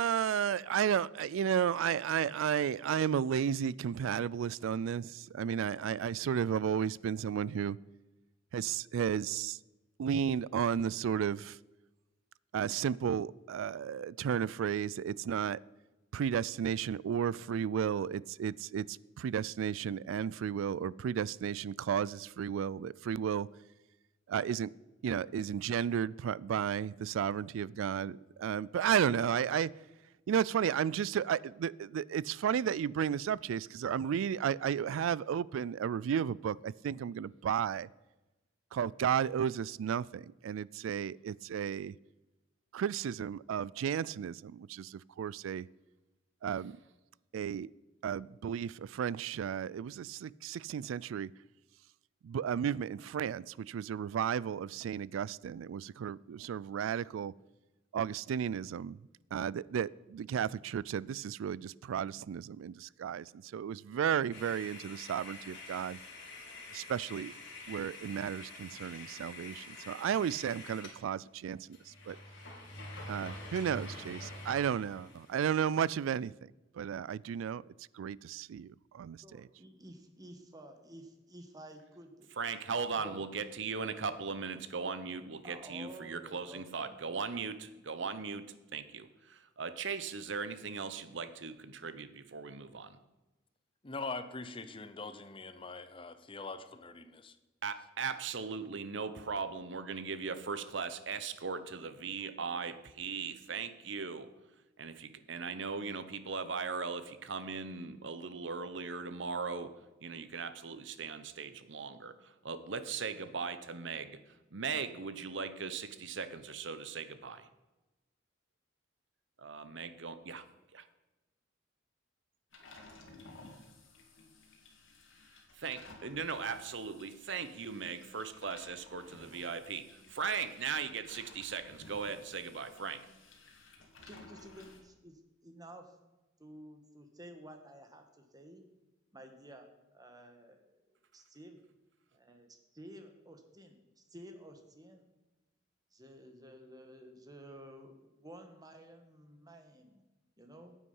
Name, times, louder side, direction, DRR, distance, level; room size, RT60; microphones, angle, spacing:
voice 1, 0.0-7.8 8.5-9.6 10.0-11.6 12.5-15.6 16.1-23.5 24.3-24.7 25.0-29.7 30.3-37.9 38.7-41.9 42.7-45.7 46.4-46.8 47.3-47.7 48.0-51.3 52.2-57.3 57.9-59.0 59.3-66.0 66.7-67.3 67.7-72.2 73.1-76.3 76.8-77.6 77.9-79.5, right 8 dB, 90° right, 22 dB, 0.3 m, -33 dB
sound 1, 64.3-71.0 71.4-71.5 71.7-75.8, left 2 dB, 65° left, 3.1 m, -47 dB
voice 2, 79.2-82.3 82.9-83.2 85.4-87.1 133.8-136.0 136.4-138.6 139.1-140.8 141.1-141.6 142.1-145.0 145.9-150.0 150.4-150.7, right 1 dB, 20° right, 5 dB, 1.4 m, -52 dB
voice 3, 82.4-93.0 97.6-104.3 104.8-109.7 110.0-117.5 119.4-120.4 120.7-120.8 125.6-133.1, right 5 dB, 65° right, 12 dB, 0.8 m, -39 dB
voice 4, 93.8-97.3, left 3 dB, 25° left, 11 dB, 0.7 m, -43 dB
sound 2, 122.5-134.8, left 2 dB, 80° left, 2.2 m, -56 dB
9.7 x 8.4 x 5.5 m, 1.1 s
head